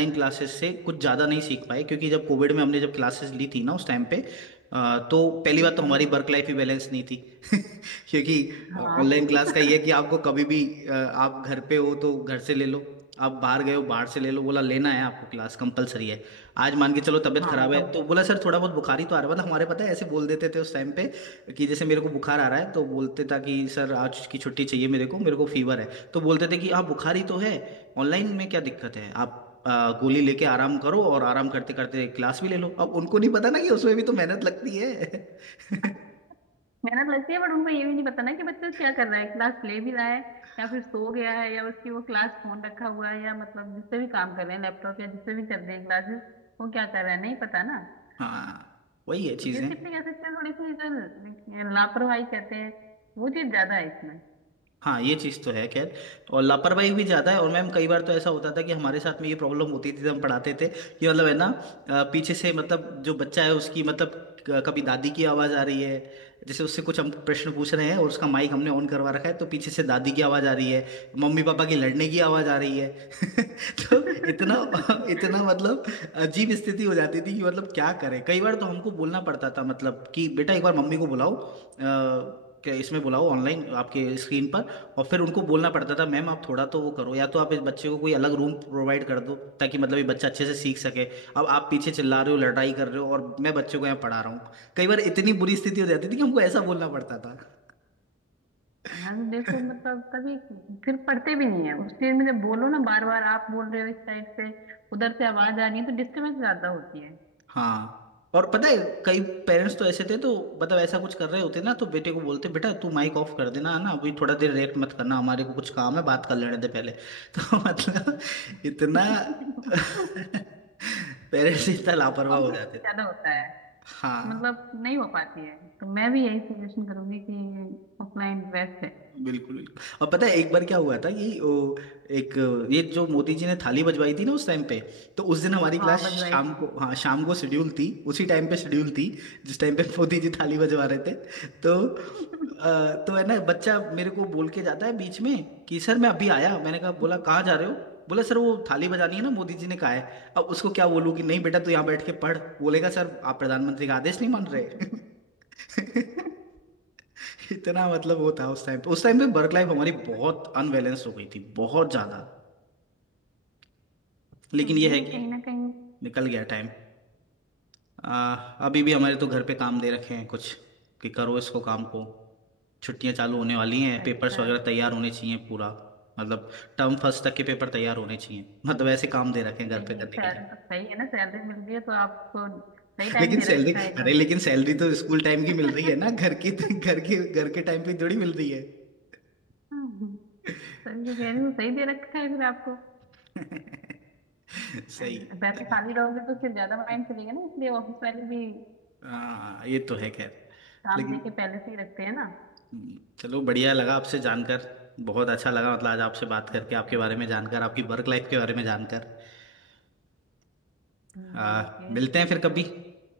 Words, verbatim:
Online classes से कुछ ज़्यादा नहीं सीख पाए, क्योंकि जब कोविड में हमने जब क्लासेस ली थी ना उस टाइम पे, तो पहली बात तो हमारी वर्क लाइफ ही बैलेंस नहीं थी क्योंकि ऑनलाइन क्लास का ये है कि आपको कभी भी आप घर पे हो तो घर से ले लो, आप बाहर गए हो बाहर से ले लो, बोला लेना है आपको, क्लास कंपलसरी है। आज मान के चलो तबीयत खराब है तो बोला सर थोड़ा बहुत बुखार ही तो आ रहा है, मतलब हमारे पता है ऐसे बोल देते थे उस टाइम पे कि जैसे मेरे को बुखार आ रहा है तो बोलते था कि सर आज की छुट्टी चाहिए मेरे को, मेरे को फीवर है, तो बोलते थे कि हाँ बुखार ही तो है, ऑनलाइन में क्या दिक्कत है, आप आ, गोली लेके आराम करो और आराम करते करते क्लास भी ले लो। अब उनको नहीं पता ना कि उसमें भी तो मेहनत लगती है मेहनत लगती है, बट उनको ये भी नहीं पता ना कि बच्चा क्या कर रहा है, क्लास ले भी रहा है या फिर सो गया है या उसकी वो क्लास फोन रखा हुआ है, या मतलब जिससे भी काम कर रहे हैं लैपटॉप या जिससे भी चल रहे हैं क्लासेस, वो क्या कर रहा है नहीं पता ना। हाँ वही है चीजें, डिसिप्लिन कह सकते हैं, थोड़ी सी जो लापरवाही कहते हैं वो चीज ज्यादा है इसमें। हाँ ये चीज़ तो है खैर, और लापरवाही भी ज़्यादा है। और मैम कई बार तो ऐसा होता था कि हमारे साथ में ये प्रॉब्लम होती थी जब हम पढ़ाते थे कि मतलब है ना पीछे से मतलब जो बच्चा है उसकी मतलब कभी दादी की आवाज़ आ रही है, जैसे उससे कुछ हम प्रश्न पूछ रहे हैं और उसका माइक हमने ऑन करवा रखा है तो पीछे से दादी की आवाज़ आ रही है, मम्मी पापा की लड़ने की आवाज़ आ रही है तो इतना इतना मतलब अजीब स्थिति हो जाती थी कि मतलब क्या करें। कई बार तो हमको बोलना पड़ता था मतलब कि बेटा एक बार मम्मी को बुलाओ, क्या इसमें बुलाओ ऑनलाइन आपके स्क्रीन पर, और फिर उनको बोलना पड़ता था मैम आप थोड़ा तो वो करो, या तो आप इस बच्चे को कोई अलग रूम प्रोवाइड कर दो ताकि मतलब ये बच्चा अच्छे से सीख सके। अब आप पीछे चिल्ला रहे हो, लड़ाई कर रहे हो और मैं बच्चे को यहाँ पढ़ा रहा हूँ, कई बार इतनी बुरी स्थिति हो जाती थी कि हमको ऐसा बोलना पड़ता था। हाँ देखो मतलब तभी फिर पढ़ते भी नहीं है उस चीज में, जब बोलो ना बार बार आप बोल रहे हो इस साइड से उधर से आवाज आ रही है तो डिस्टर्बेंस ज्यादा होती है। हाँ और पता है कई पेरेंट्स तो ऐसे थे तो मतलब ऐसा कुछ कर रहे होते ना तो बेटे को बोलते बेटा तू माइक ऑफ कर देना है ना, अभी थोड़ा देर रिएक्ट मत करना, हमारे को कुछ काम है, बात कर लेने दे पहले तो मतलब इतना पेरेंट्स इतना लापरवाह हो जाते थे। ज्यादा होता है हाँ मतलब नहीं हो पाती है, तो मैं भी यही सजेशन करूंगी कि ऑफलाइन बेस्ट है। बिल्कुल बिल्कुल। और पता है एक बार क्या हुआ था कि वो एक ये जो मोदी जी ने थाली बजवाई थी ना उस टाइम पे, तो उस दिन हमारी हाँ क्लास बजवाई शाम को हाँ शाम को शेड्यूल थी, उसी टाइम पे शेड्यूल थी जिस टाइम पे मोदी जी थाली बजवा रहे थे। तो अ, तो है ना बच्चा मेरे को बोल के जाता है बीच में कि सर मैं अभी आया, मैंने कहा बोला कहाँ जा रहे हो, बोला सर वो थाली बजानी है ना मोदी जी ने कहा है। अब उसको क्या बोलूँ कि नहीं बेटा तू यहाँ बैठ के पढ़, बोलेगा सर आप प्रधानमंत्री का आदेश नहीं मान रहे इतना मतलब वो था उस टाइम पे। उस टाइम पे वर्क लाइफ हमारी बहुत अनबैलेंस हो गई थी, बहुत ज्यादा, लेकिन ये है कि कहीं ना कहीं निकल गया टाइम। अभी भी हमारे तो घर पे काम दे रखे हैं कुछ कि करो इसको काम को, छुट्टियां चालू होने वाली हैं, पेपर्स अच्छा वगैरह तैयार होने चाहिए, पूरा मतलब टर्म फर्स्ट तक के पेपर तैयार होने चाहिए, मतलब ऐसे काम दे रखे हैं घर पे नहीं करने के लिए। सैल- सही है ना, सैलरी मिल रही है तो आपको सही टाइम लेकिन दे सैलरी, रखा है अरे लेकिन सैलरी तो स्कूल टाइम की मिल रही है ना, घर की घर के घर के टाइम पे थोड़ी मिल रही है हम्म, सही तो कह रही हूँ, सही दे रखा है फिर आपको। सही। पैसे खाली रहोगे तो फिर ज्यादा माइंड चलेगा ना, इसलिए ऑफिस वाले भी हाँ ये तो है खैर, काम दे लेकिन के पहले से ही रखते हैं ना। हम्म, चलो बढ़िया लगा आपसे जानकर, बहुत अच्छा लगा मतलब आज आपसे बात करके, आपके बारे में जानकर, आपकी वर्क लाइफ के बारे में जानकर। आ, ओके मिलते हैं फिर कभी,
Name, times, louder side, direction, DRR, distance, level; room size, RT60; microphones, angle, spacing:
voice 1, 0.0-12.8 13.2-27.6 28.0-29.3 29.6-35.1 35.4-35.8 48.2-48.6 49.1-49.7 54.8-61.5 61.9-64.1 64.4-74.0 74.4-81.4 81.8-82.3 82.6-97.4 98.8-99.1 99.4-99.6 107.5-107.9 108.3-119.3 119.7-120.0 120.8-122.6 123.9-124.4 129.2-142.2 142.6-147.8 148.1-154.7 155.7-156.1 157.2-162.2 164.5-165.2 166.0-166.7 168.0-170.6 171.0-172.1 172.8-175.7 176.2-180.2 183.0-188.6 190.4-190.8 191.1-191.3 193.4-193.5 194.5-195.2 199.0-200.3 201.0-201.2 202.7-203.0 203.2-204.6 205.0-209.0 209.3-209.4 211.3-212.8, right 3 dB, 90° right, 9 dB, 1.2 m, -25 dB
voice 2, 5.6-6.0 8.7-9.1 9.6-9.7 17.3-17.9 18.2-18.3 36.8-40.2 40.6-46.2 46.6-47.9 49.4-52.7 53.2-54.2 74.1-74.8 75.2-75.4 98.9-107.2 119.1-120.1 122.3-122.6 122.8-123.5 124.2-128.9 135.8-136.4 142.1-142.6 142.9-143.0 154.3-154.5 156.2-156.3 164.6-165.8 174.0-174.5 179.7-182.6 183.0-184.1 185.6-185.9 186.6-186.7 189.7-190.2 190.8-192.8 195.0-198.6 200.8-202.3 206.9-207.0 211.1-212.6, right 3 dB, 65° right, 9 dB, 1.2 m, -29 dB
28.5 x 24.0 x 8.2 m, 1.2 s
head